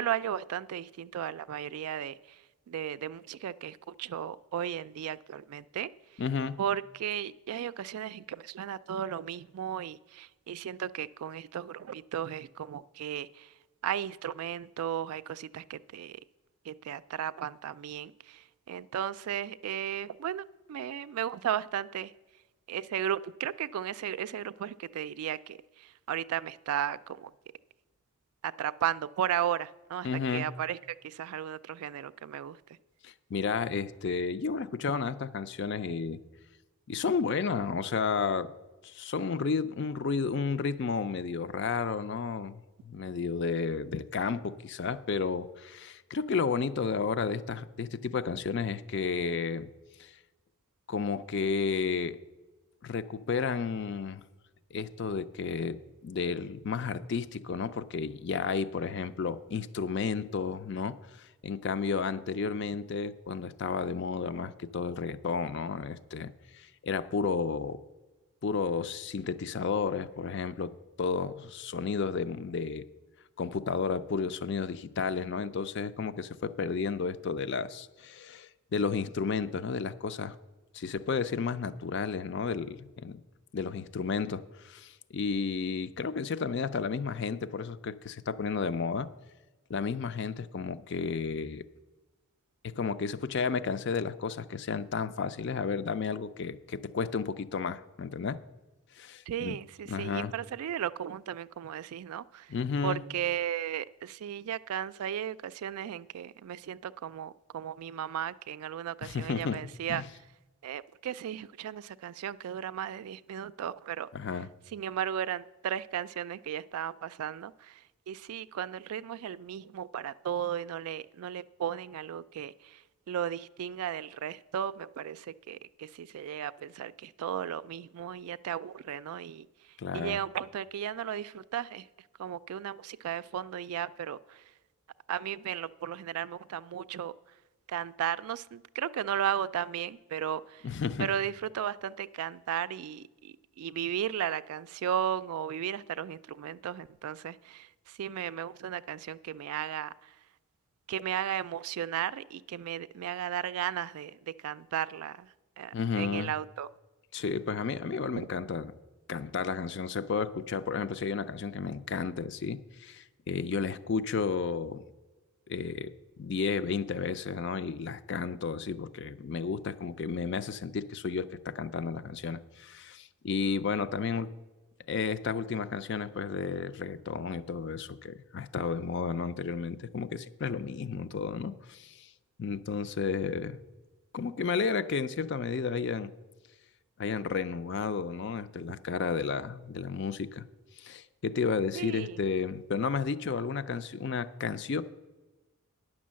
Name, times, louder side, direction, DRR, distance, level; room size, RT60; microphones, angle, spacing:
voice 1, 0.0-2.4 2.7-5.9 6.6-13.5 13.8-16.2 16.7-22.1 22.7-27.3 28.4-30.1 30.3-32.6 99.3-102.5 102.8-110.0 110.6-114.1 114.7-122.8 123.1-129.5 129.9-131.9 132.2-134.4 135.1-137.1 137.7-140.7 141.0-150.1 150.9-155.3 155.6-156.7 158.2-158.3 191.8-192.2, right 9 dB, 90° right, 16 dB, 0.3 m, -35 dB
voice 2, 6.2-6.6 30.0-30.5 33.0-36.2 36.9-38.5 38.8-49.7 50.0-50.1 50.9-52.2 52.8-54.2 54.7-67.8 68.4-70.7 71.0-72.9 73.4-80.4 80.7-83.2 83.5-89.1 89.7-91.6 92.6-98.4 99.0-99.6 99.9-100.3 102.5-103.0 109.0-110.1 114.1-114.5 129.8-130.2 140.6-141.1 155.7-156.3 157.1-158.7 159.1-164.8 165.5-165.9 166.2-174.3 174.9-182.1 182.4-183.6 184.1-186.1 187.0-190.4 190.8-194.8, left 5 dB, 55° left, 13 dB, 0.4 m, -32 dB
10.0 x 6.2 x 7.4 m, 1.2 s
head